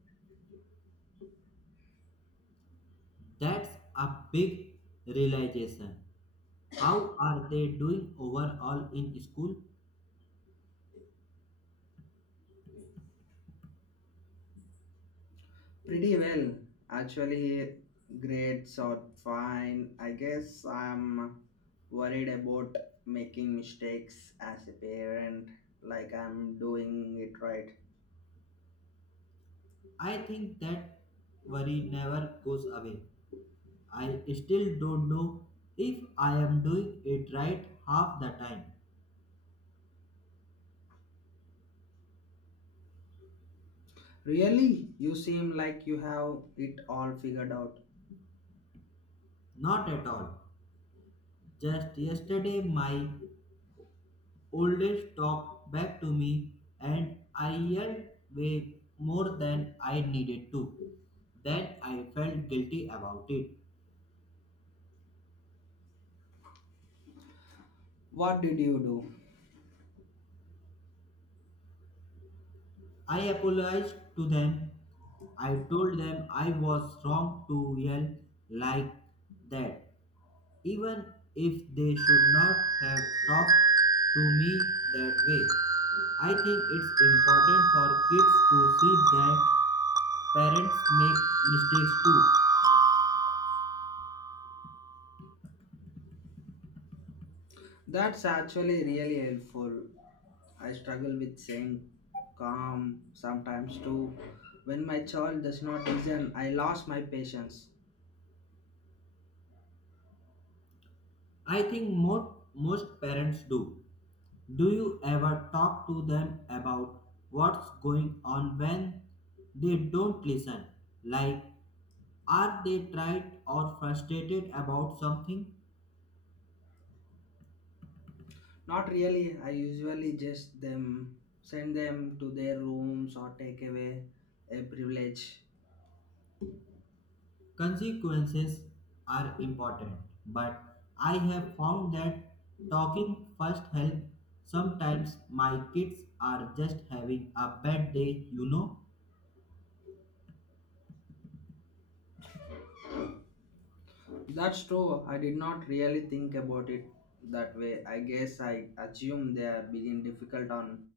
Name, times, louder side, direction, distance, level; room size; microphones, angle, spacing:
voice 1, 3.4-4.7 5.1-6.0 6.8-9.6 30.0-31.0 31.5-33.0 33.9-35.4 35.8-38.6 49.6-50.4 51.6-53.2 54.5-56.5 56.8-60.7 61.4-63.5 73.1-74.7 75.4-78.2 78.5-79.0 79.5-79.9 80.6-83.7 84.1-85.5 86.2-89.5 90.3-92.3 102.1-102.3 111.5-113.8 114.5-117.0 117.3-119.0 119.5-120.7 121.0-121.5 122.3-125.5 137.6-138.7 139.1-140.0 140.3-142.3 142.7-144.1 144.5-148.7, left 1 dB, 15° left, 2.5 m, -32 dB
voice 2, 15.8-16.6 16.9-17.7 18.1-21.3 21.9-25.6 25.8-27.6 29.8-30.3 31.4-31.6 32.6-32.8 33.3-33.7 43.2-43.3 44.0-47.7 53.2-53.3 56.9-57.0 59.1-59.4 60.8-60.9 66.4-66.6 67.2-67.6 68.1-69.2 72.8-72.9 75.0-75.4 83.0-83.1 85.9-86.1 91.1-91.2 92.7-92.8 95.2-95.3 97.5-100.1 100.4-101.8 102.4-107.7 119.4-119.5 128.7-131.1 131.4-134.0 134.5-135.4 136.4-136.8 139.4-139.5 142.6-142.7 144.5-144.7 147.9-148.1 149.9-150.0 152.2-153.2 154.0-156.9 157.2-160.8, left 5 dB, 55° left, 2.5 m, -34 dB
sound 1, 82.0-94.3, right 3 dB, 10° right, 0.5 m, -25 dB
14.0 x 4.8 x 8.2 m
cardioid pair, 120°, 39 cm